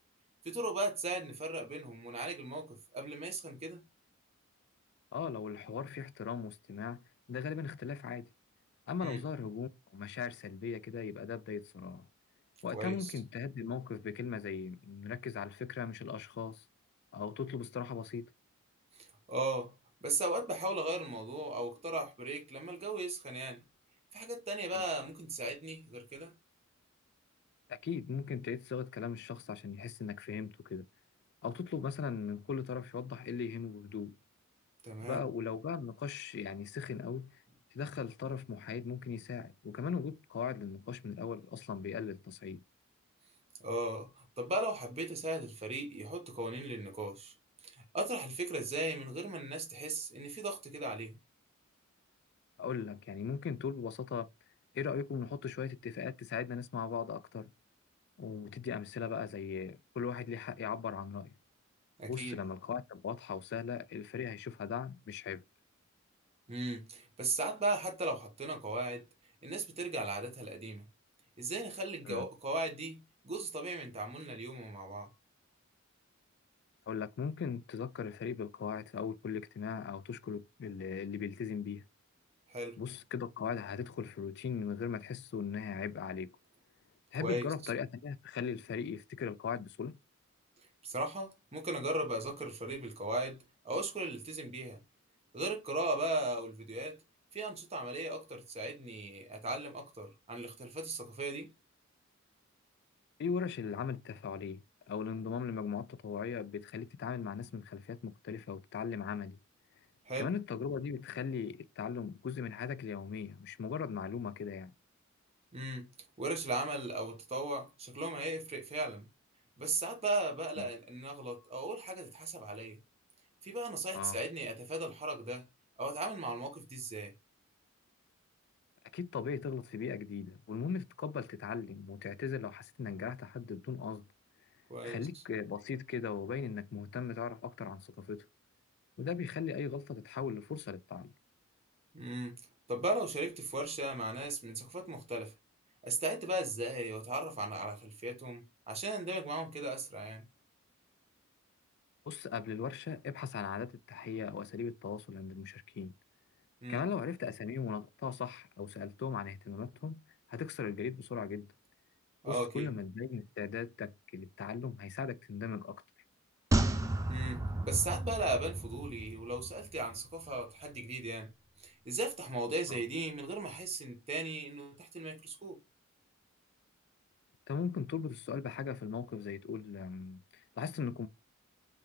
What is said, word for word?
في طرق بقى تساعد نفرّق بينهم ونعالج الموقف قبل ما يسخن كده؟ آه، لو الحوار فيه احترام واستماع ده غالبا اختلاف عادي. أما لو إمم، ظهر هجوم أو مشاعر سلبية كده يبقى ده بداية صراع. وقتها ممكن كويس. تهدي الموقف بكلمة زي نركز على الفكرة مش الأشخاص، أو تطلب استراحة بسيطة. آه، بس أوقات باحاول أغيّر الموضوع أو أقترح break لمّا الجو يسخن يعني. في حاجات تانية بقى ممكن تساعدني غير كده؟ أكيد ممكن تعيد صياغة كلام الشخص عشان يحس إنك فهمته كده، أو تطلب مثلا من كل طرف يوضح إيه اللي يهمه بهدوء. بقى تمام. ولو بقى النقاش يعني سخن أوي، تدخل طرف محايد ممكن يساعد، وكمان وجود قواعد للنقاش من الأول أصلا بيقلل التصعيد. آه، طب بقى لو حبيت أساعد الفريق يحط قوانين للنقاش، أطرح الفكرة إزاي من غير ما الناس تحس إن في ضغط كده عليهم؟ أقول لك يعني ممكن تقول ببساطة: إيه رأيكم نحط شوية اتفاقات تساعدنا نسمع بعض أكتر، وتدي أمثلة بقى زي كل واحد ليه حق يعبر عن رأيه. بص، أكيد. لما القواعد تبقى واضحة وسهلة الفريق هيشوفها دعم مش عبء. إمم، بس ساعات بقى حتى لو حطينا قواعد الناس بترجع لعاداتها القديمة، إزاي نخلي الجو القواعد دي جزء طبيعي من تعاملنا اليومي مع بعض؟ أقول لك ممكن تذكر الفريق بالقواعد في أول كل اجتماع، أو تشكر اللي اللي بيلتزم بيها. حلو. بص كده القواعد هتدخل في الروتين من غير ما تحسوا إنها عبء عليكم. تحب تجرب كويس. طريقة تانية تخلي الفريق يفتكر القواعد بسهولة؟ بصراحة ممكن أجرب أذكر الفريق بالقواعد أو أشكر اللي التزم بيها. غير القراءة بقى أو الفيديوهات، في أنشطة عملية أكتر تساعدني أتعلم أكتر عن الاختلافات الثقافية دي؟ في ورش العمل التفاعلية أو الانضمام لمجموعات تطوعية بتخليك تتعامل مع ناس من خلفيات مختلفة وتتعلم عملي. كمان حلو. التجربة دي بتخلي التعلم جزء من حياتك اليومية، مش مجرد معلومة كده يعني. إمم، ورش العمل أو التطوع شكلهم هيفرق فعلًا، بس ساعات بقى باقلق مم. إني أغلط أو أقول حاجة تتحسب عليَّ. في بقى نصايح اه، تساعدني أتفادى الحرج ده أو أتعامل مع المواقف دي إزاي؟ أكيد طبيعي تغلط في بيئة جديدة، والمهم تتقبل تتعلم وتعتذر لو حسيت إنك جرحت حد بدون قصد. خليك كويس. بسيط كده وبين إنك مهتم تعرف أكتر عن ثقافته، وده بيخلي أي غلطة تتحول لفرصة للتعلم. إمم، طب بقى لو شاركت في ورشة مع ناس من ثقافات مختلفة، أستعد بقى إزاي وأتعرف على على خلفياتهم عشان أندمج معاهم كده أسرع يعني؟ بص، قبل الورشة ابحث عن عادات التحية أو أساليب التواصل عند المشاركين. كمان إمم، لو عرفت أساميهم ونطقتها صح أو سألتهم عن اهتماماتهم هتكسر الجليد بسرعة جدا. آه بص، كل أكيد. ما تبين استعدادك للتعلم هيساعدك تندمج أكتر. إمم، بس ساعات بقى لا أبان فضولي ولو سألت عن ثقافة أو تحدي جديد يعني، إزاي أفتح مواضيع زي دي من غير ما أحس إن التاني إنه تحت الميكروسكوب؟ أنت ممكن تربط السؤال بحاجة في الموقف، زي تقول أم، لاحظت إنكم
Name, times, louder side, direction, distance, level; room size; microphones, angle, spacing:
voice 1, 0.4-3.8 9.0-9.2 12.7-13.1 19.0-19.7 20.0-23.6 24.1-26.3 34.8-35.2 43.6-47.3 47.6-51.2 62.0-62.4 66.5-69.0 69.4-70.8 71.4-75.1 82.5-82.8 87.2-87.5 90.8-94.8 95.3-97.0 97.3-101.5 110.1-110.3 115.5-115.9 116.2-119.1 119.6-122.8 123.4-125.5 125.8-127.1 134.7-135.0 141.9-142.4 142.7-145.3 145.8-150.3 156.6-156.8 162.2-162.7 167.1-171.3 171.6-175.6, right 2 dB, 30° right, 1.0 m, -37 dB
voice 2, 5.1-8.3 8.9-12.1 12.6-16.6 17.1-18.3 24.7-24.8 27.7-30.8 31.4-34.2 35.0-37.3 37.7-42.6 52.6-54.3 54.7-57.5 58.2-61.3 62.1-65.4 72.1-72.3 76.9-81.8 82.8-86.4 87.1-90.0 103.2-109.4 110.2-114.7 120.6-120.7 123.9-124.2 128.9-134.0 134.8-138.3 139.0-141.1 152.1-155.9 156.7-161.5 162.3-165.8 172.7-172.8 177.5-181.1, left 6 dB, 55° left, 0.3 m, -39 dB
sound 1, 166.5-170.0 170.2-170.3, right 1 dB, 15° right, 0.4 m, -33 dB
3.6 x 3.3 x 3.0 m
head